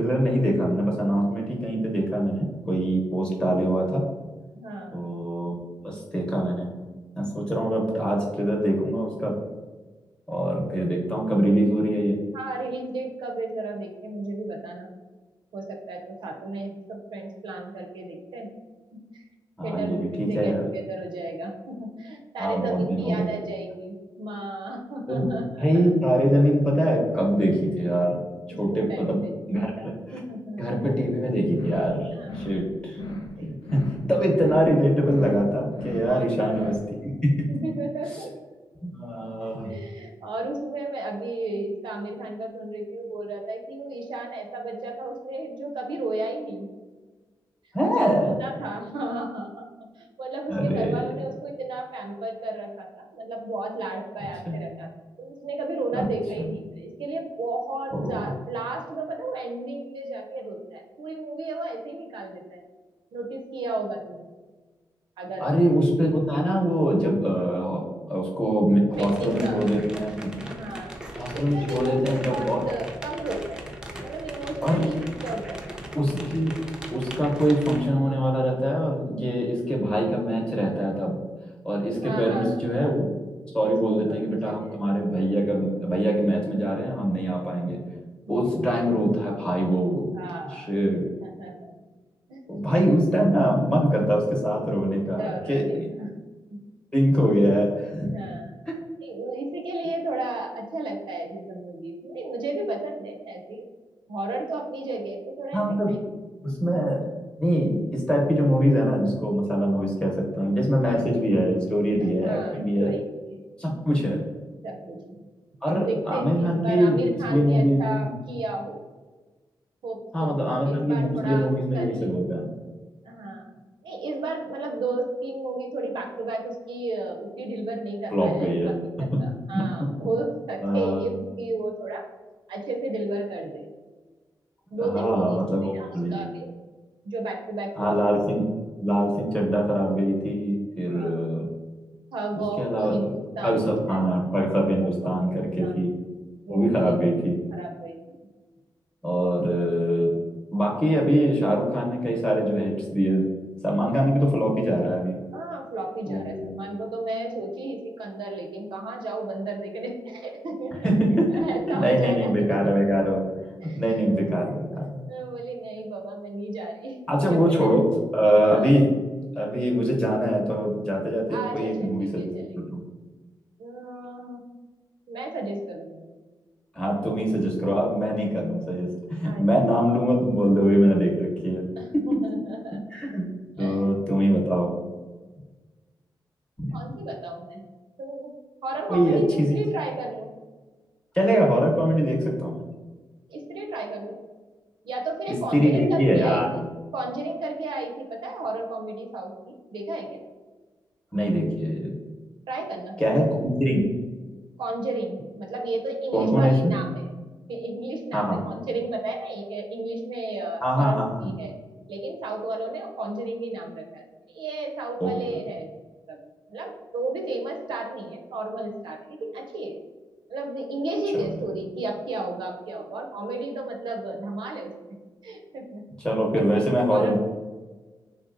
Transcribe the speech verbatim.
Trailer नहीं देखा मैंने, बस अनाउंसमेंट ही कहीं पे देखा मैंने, कोई पोस्ट डाले हुआ था हाँ। तो बस देखा मैंने। मैं सोच रहा हूँ अब आज ट्रेलर देखूंगा उसका, और फिर देखता हूँ कब रिलीज हो रही है ये। हाँ, रिलीज डेट कब है जरा देख के मुझे भी बताना। हो सकता है तो साथ में सब फ्रेंड्स प्लान करके देखते हैं। हाँ थिएटर ये भी ठीक से है गेट यार। टुगेदर हो जाएगा। तारे हाँ बहुत जमीन दिन की हो याद आ गए। जाएगी माँ। तो भाई तारे जमीन पता है कब देखी थी यार, छोटे स्कूल टाइम मतलब पे देखा घर पे, था। घर पे टीवी में देखी थी यार। हाँ, शिट। तब इतना रिलेटेबल लगा था कि यार ईशान हाँ। अवस्थी। हाँ और उसमें मैं अभी इसका आमिर खान का सुन रही थी, वो बोल रहा था कि वो ईशान ऐसा बच्चा था उसमें जो कभी रोया ही नहीं। वो है। रोता था। मतलब उसके अरे घर वालों ने उसको इतना पैम्पर कर रखा था, मतलब बहुत लाड प्यार अच्छा। से रखा था, तो उसने कभी रोना देखा ही अच्छा। नहीं था। इसके लिए बहुत ओ। लास्ट में पता है वो एंडिंग में जाके रोता है, पूरी मूवी है वो ऐसे ही निकाल देता है। नोटिस किया होगा तुमने अगर। अरे उस पे होता है ना वो जब अ, उसको हॉस्टल मिसिंग में का। छोड़ देते हैं, हाँ, हॉस्टल में उसमें भी छोड़ वो देते हैं जब, बहुत और कम रोता है, मतलब और इमोशनली डिस्टर्ब रहता है। उसकी उसका कोई फंक्शन होने वाला रहता है और ये इसके भाई का मैच रहता है तब, और इसके हाँ हाँ पेरेंट्स जो है वो सॉरी बोल उसको देते हैं कि बेटा हम समझाते हैं। तुम्हारे भैया का भैया के मैच में जा रहे हैं, हम नहीं आ पाएंगे। उस टाइम रोता है भाई वो। हाँ। शिट। भाई उस टाइम ना मन करता है उसके साथ रोने का कि रोने का। पिंक हो गया है। हाँ, नहीं, वो इसी के लिए थोड़ा अच्छा लगता है ऐसी सब मूवीज। नहीं मुझे भी पसंद है ऐसी। हॉरर तो अपनी जगह है, तो थोड़ा हाँ ऐसे मतलब टाइप। उसमें नहीं, इस टाइप की जो मूवीज है ना जिसको मसाला मूवीज कह सकते हैं, जिसमें मैसेज भी है, स्टोरी भी है, हाँ, एक्टिंग भी है, स्टोरी भी है, सब कुछ है। सब कुछ है। और देखते हैं आमिर इस खान बार की आमिर खान पिछली ने मूवीज अच्छा में, किया हो। होप हाँ सो मतलब आमिर इस खान की बार पिछली थोड़ा मूवीज में उसका यही सब होता है। हाँ, नहीं इस बार मतलब दो तीन मूवी थोड़ी बैक टू बैक उसकी अ, उतनी डिलीवर नहीं कर फ्लॉप पाया गई है। आमिर खान का। हाँ, हो सके ये हाँ मूवी वो थोड़ा अच्छे से डिलीवर कर दे। दो तीन हाँ मूवीज मतलब हुई ना वो, उसका अभी जो बैक टू बैक हाँ फ्लॉप लाल हुई। सिंह, लाल सिंह चड्ढा खराब गई थी, फिर हाँ, अ, ठग उसके ऑफ अलावा हिंदुस्तान पल्स ऑफ, शायद। हाँ पल्स ऑफ हिंदुस्तान करके हाँ, थी, वो वो भी भी खराब गई थी। खराब गई थी। और अ, बाकी अभी शाहरुख खान ने कई सारे जो हिट्स दिए, सलमान खान की तो फ्लॉप ही जा रहा है अभी। हाँ, फ्लॉप ही जा रहा है तो सलमान को। तो मैं सोची ही सिकंदर, लेकिन कहाँ जाऊँ बंदर देखने। ऐसा हो नहीं नहीं नहीं, जाएगा तो। बेकार है बेकार है। नहीं नहीं बेकार है बेकार है। मैं बोली नहीं बाबा मैं नहीं जा रही। अच्छा वो छोड़ो, अ, हाँ, अभी अभी मुझे जाना है तो जाते जाते अच्छा कोई एक अच्छा मूवी ठीक है सजेस्ट कर चलेगा। दो। अह, मैं सजेस्ट करूँ? हाँ तुम ही सजेस्ट करो, अब मैं नहीं कर रहा हूँ सजेस्ट। मैं अच्छा। नाम लूंगा तुम बोल दोगे मैंने देख रखी है। तो तुम ही बताओ। कौन सी बताऊँ मैं? तो हॉरर कोई कॉमेडी अच्छी सी, स्त्री ट्राई कर लो। चलेगा हॉरर कॉमेडी देख सकता हूँ मैं। स्त्री ट्राई कर लो, या तो फिर एक स्त्री कॉन्जरिंग देखी है करके आई यार। थी। कॉन्जरिंग करके आई थी पता है, हॉरर कॉमेडी साउथ की, देखा है क्या? नहीं देखी है ये। ट्राई करना। क्या है कॉन्जरिंग? कॉन्जरिंग मतलब ये तो कौन इंग्लिश कौन है वाली इसमें? नाम है। इंग्लिश हाँ नाम है, हाँ कॉन्जरिंग बताया ना, इंग्लिश में हाँ हाँ हॉरर हाँ हाँ। मूवी है। लेकिन साउथ वालों ने कॉन्जरिंग ही नाम रखा है। ये साउथ वाले ओके। है सब, मतलब तो वो भी फेमस स्टार नहीं है, नॉर्मल स्टार है, लेकिन अच्छी है। मतलब इंगेजिंग अच्छा है स्टोरी कि अब क्या होगा अब क्या होगा, और कॉमेडी तो मतलब धमाल है उसमें। चलो फिर, वैसे मैं हॉरर, हॉरर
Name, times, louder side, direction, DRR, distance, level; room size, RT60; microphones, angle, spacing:
voice 1, 0.0-4.0 4.9-6.7 7.2-9.3 10.3-12.2 19.6-20.6 22.4-23.3 25.1-25.3 25.6-28.2 28.6-29.2 29.5-29.9 30.6-33.0 33.4-36.7 38.8-39.7 47.7-48.3 50.5-51.0 54.5-54.6 55.9-56.0 56.4-56.5 57.9-58.1 65.4-70.4 71.1-72.6 74.6-74.8 75.9-76.5 76.9-81.1 81.6-83.1 83.5-87.8 88.3-90.1 90.5-91.0 92.5-95.9 96.9-98.1 98.7-98.8 105.5-105.9 106.4-107.0 107.4-112.9 113.6-114.2 115.6-117.0 117.3-118.1 120.1-122.5 128.1-128.7 129.5-129.9 130.6-131.0 134.9-135.6 135.9-136.1 137.8-138.4 138.8-141.5 142.6-143.0 143.4-145.9 146.5-147.4 149.0-150.2 150.5-153.2 153.6-155.2 156.1-156.6 160.8-163.2 163.7-165.0 167.1-167.8 168.1-168.9 169.4-172.8 176.7-181.7 182.9-183.3 183.6-184.7 186.6-186.8 188.9-189.6 191.1-192.6 195.5-196.5 201.1-201.9 203.0-203.9 206.1-206.7 208.1-208.4 210.6-211.4 215.0-215.1 221.1-221.2 226.0-227.2, equal, 10° left, -2 dB, 0.8 m, -23 dB
voice 2, 4.5-5.1 12.3-14.9 15.5-18.5 18.9-19.2 19.6-25.7 28.5-29.3 30.1-30.8 32.1-32.3 33.4-33.6 36.1-36.7 37.6-38.5 39.4-46.7 47.8-49.7 50.0-54.9 55.2-62.6 63.1-64.3 65.2-65.5 69.0-69.7 70.5-71.0 71.3-73.6 74.0-75.8 82.0-82.9 83.7-83.8 84.1-84.8 88.3-88.6 90.1-90.7 91.2-91.7 92.3-92.4 95.1-96.1 96.5-96.6 98.0-98.5 99.0-103.6 104.1-106.0 106.5-106.9 110.8-111.0 112.0-113.4 114.6-115.2 115.6-118.8 119.8-120.4 120.6-122.1 123.1-123.5 123.8-132.0 132.5-133.7 134.7-136.5 137.0-138.1 140.9-141.2 142.1-144.0 145.2-145.7 146.5-146.9 147.5-148.0 155.3-160.7 161.3-162.3 163.6-164.5 165.1-167.7 168.4-168.7 171.3-172.5 173.6-174.4 175.1-176.1 179.2-179.7 181.8-182.8 183.6-183.8 186.7-187.6 188.0-188.3 188.6-190.3 193.3-194.2 194.8-196.4 196.9-200.2 202.5-203.0 204.6-207.1 207.5-211.5 211.9-214.0 214.3-215.7 216.1-216.2 216.5-219.8 220.3-224.7 225.2-225.8 226.6-227.2, right 2 dB, 90° right, 2 dB, 0.4 m, -33 dB
sound 1, 31.5-32.0 32.2-32.6 32.9-33.4 33.6-34.1 34.3-34.8 35.0-35.4 35.7-36.2 36.4-36.8, left 1 dB, 70° left, 0.4 m, -35 dB
sound 2, 68.9-77.9, right 1 dB, 10° right, 0.3 m, -39 dB
3.1 x 2.7 x 2.5 m, 1.3 s
wide cardioid pair, 125°, 8 cm